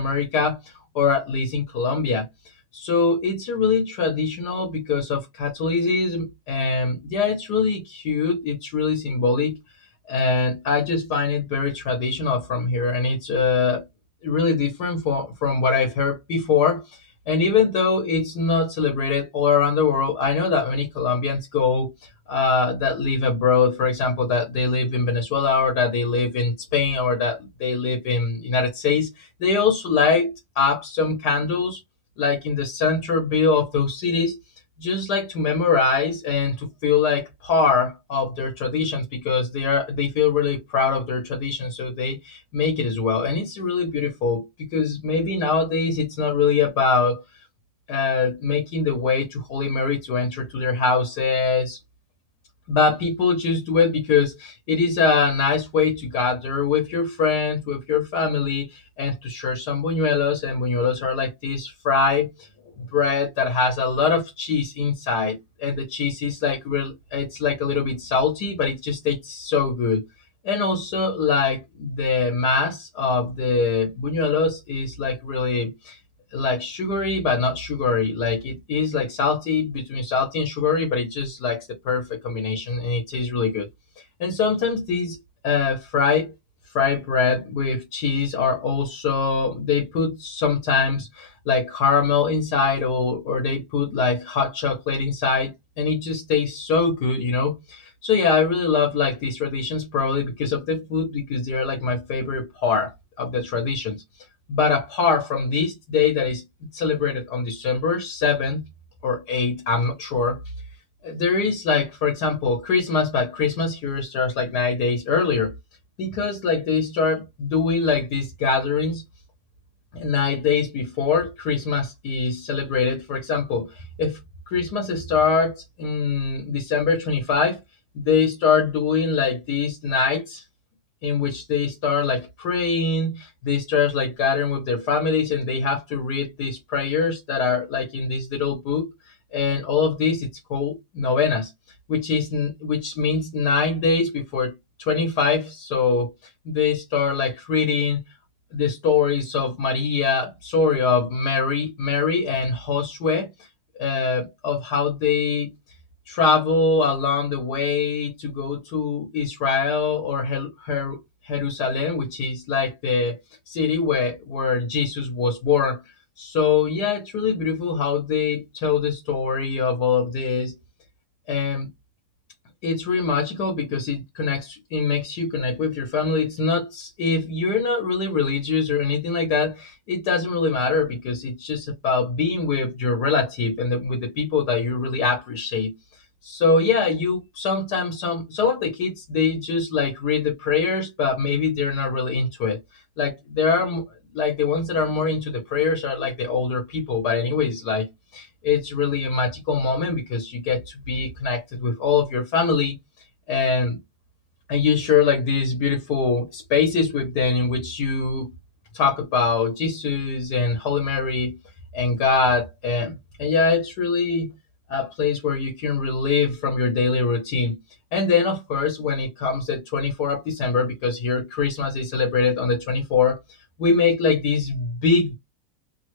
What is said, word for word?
America, or at least in Colombia. So it's a really traditional because of Catholicism, and yeah, it's really cute. It's really symbolic, and I just find it very traditional from here, and it's uh, really different for, from what I've heard before. And even though it's not celebrated all around the world, I know that many Colombians go uh, that live abroad, for example, that they live in Venezuela or that they live in Spain or that they live in United States. They also light up some candles like in the center of those cities, just like to memorize and to feel like part of their traditions because they are they feel really proud of their tradition, so they make it as well. And it's really beautiful because maybe nowadays it's not really about uh, making the way to Holy Mary to enter to their houses, but people just do it because it is a nice way to gather with your friends, with your family, and to share some buñuelos. And buñuelos are like this fried bread that has a lot of cheese inside, and the cheese is like real. It's like a little bit salty, but it just tastes so good. And also, like the mass of the buñuelos is like really like sugary but not sugary, like it is like salty between salty and sugary, but it just likes the perfect combination and it tastes really good. And sometimes these uh, fried fried bread with cheese are also they put sometimes like caramel inside, or or they put like hot chocolate inside, and it just tastes so good, you know. So yeah, I really love like these traditions, probably because of the food, because they're like my favorite part of the traditions. But apart from this day that is celebrated on December seventh or eighth, I'm not sure, there is like, for example, Christmas, but Christmas here starts like nine days earlier because like they start doing like these gatherings nine days before Christmas is celebrated. For example, if Christmas starts in December twenty-fifth, they start doing like these nights in which they start like praying, they start like gathering with their families, and they have to read these prayers that are like in this little book. And all of this, it's called novenas, which is which means nine days before twenty-five. So they start like reading the stories of Maria, sorry, of Mary, Mary and Josue, uh, of how they travel along the way to go to Israel or Her- Her- Jerusalem, which is like the city where where Jesus was born. So yeah, it's really beautiful how they tell the story of all of this, and it's really magical because it connects it makes you connect with your family. It's not, if you're not really religious or anything like that, it doesn't really matter because it's just about being with your relative and the, with the people that you really appreciate. So yeah, you sometimes some some of the kids, they just like read the prayers, but maybe they're not really into it. Like there are m- like the ones that are more into the prayers are like the older people. But anyways, like it's really a magical moment because you get to be connected with all of your family, and and you share like these beautiful spaces with them in which you talk about Jesus and Holy Mary and God, and, and yeah, it's really a place where you can relive from your daily routine. And then of course when it comes the twenty-fourth of December, because here Christmas is celebrated on the twenty-fourth, we make like this big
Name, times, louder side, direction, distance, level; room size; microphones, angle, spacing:
voice 1, 0.0-2.3 2.7-9.6 10.1-13.8 14.2-17.0 17.3-21.9 22.3-31.8 32.2-34.4 34.8-47.2 47.9-51.8 52.7-62.5 62.8-70.0 70.4-76.0 76.3-83.7 84.2-85.2 85.4-86.3 86.7-102.9 103.2-104.0 104.5-106.4 106.7-108.6 109.0-110.4 111.0-115.5 116.0-119.0 119.9-124.2 124.5-127.6 127.9-130.4 131.0-141.5 141.9-144.5 144.8-146.1 146.4-148.0 148.5-153.3 153.8-155.5 156.1-163.2 163.5-165.8 166.2-170.5 171.3-171.7 172.6-185.7 186.2-192.6 193.0-193.9 194.1-197.9 198.1-202.8 203.3-203.8 204.5-208.3 208.7-211.4 211.7-214.3 214.7-217.6 217.9-223.2 223.6-225.1, left 5 dB, 90° left, 1.4 m, -23 dB
3.2 x 2.1 x 2.9 m
omnidirectional pair, 1.7 m